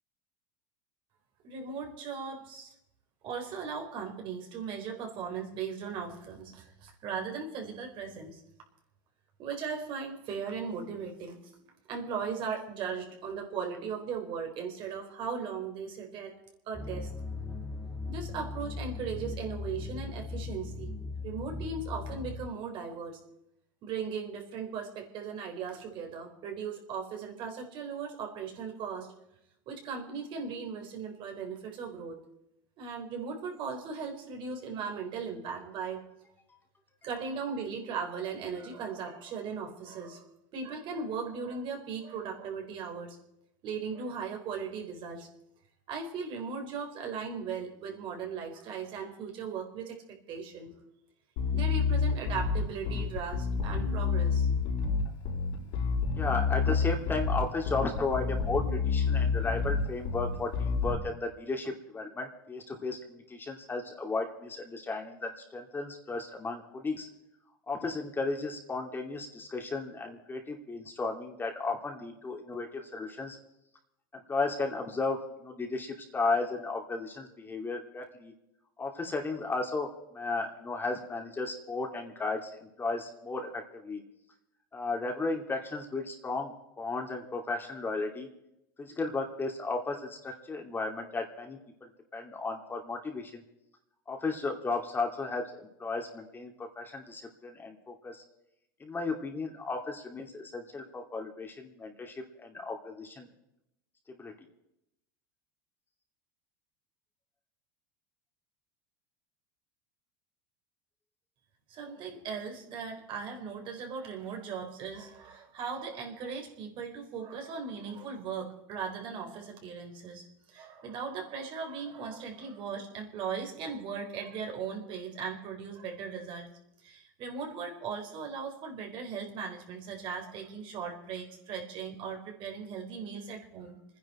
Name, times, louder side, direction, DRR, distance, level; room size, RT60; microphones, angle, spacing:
voice 1, 1.4-2.7 3.2-8.4 9.4-11.5 11.9-16.3 16.7-17.1 18.1-20.9 21.2-23.2 23.8-29.1 29.7-32.2 32.8-36.0 37.0-40.3 40.5-43.2 43.6-45.3 45.9-50.0 50.3-50.8 51.5-54.5 111.7-126.5 126.8-133.8, right 6 dB, 50° right, 2 dB, 4.0 m, -38 dB
sound 1, 16.7-22.5, left 3 dB, ahead, 1.5 m, -38 dB
Bass guitar, 51.4-61.0, left 5 dB, 70° left, 4.7 m, -29 dB
voice 2, 56.1-67.1 67.7-73.4 74.1-78.3 78.8-84.0 84.7-88.3 88.8-93.4 94.1-98.2 98.8-103.3 104.2-104.3, left 3 dB, 20° left, 2 dB, 2.6 m, -34 dB
27.0 x 10.5 x 4.4 m, 0.84 s
supercardioid pair, 110°, 11 cm